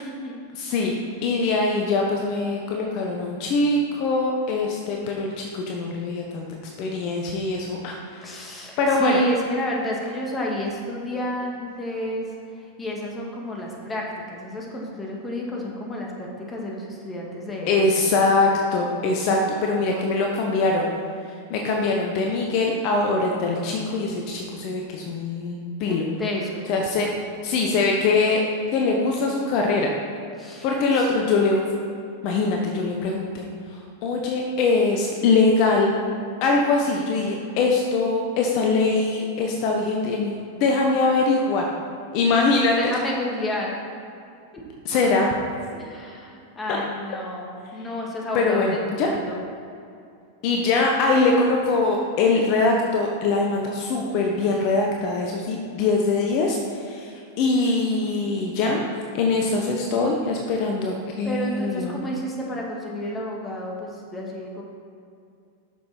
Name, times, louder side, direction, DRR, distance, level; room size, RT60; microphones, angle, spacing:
voice 1, 0.0-0.4 8.2-12.3 12.6-17.9 19.2-19.4 19.9-20.1 25.9-26.7 30.4-30.7 31.0-31.1 42.7-43.7 45.7-49.4 61.2-64.6, left 1 dB, 20° left, -2 dB, 2.0 m, -30 dB
voice 2, 0.5-6.5 6.8-8.4 8.8-9.2 17.7-20.9 21.2-26.0 26.7-27.1 27.4-28.4 28.7-29.9 30.6-31.6 32.2-35.9 36.4-41.7 42.1-42.8 44.8-45.3 48.3-49.2 50.4-58.8 59.1-62.0, left 3 dB, 50° left, 0 dB, 1.0 m, -22 dB
8.8 x 6.8 x 4.4 m, 2.5 s
hypercardioid pair, 95°, 0 cm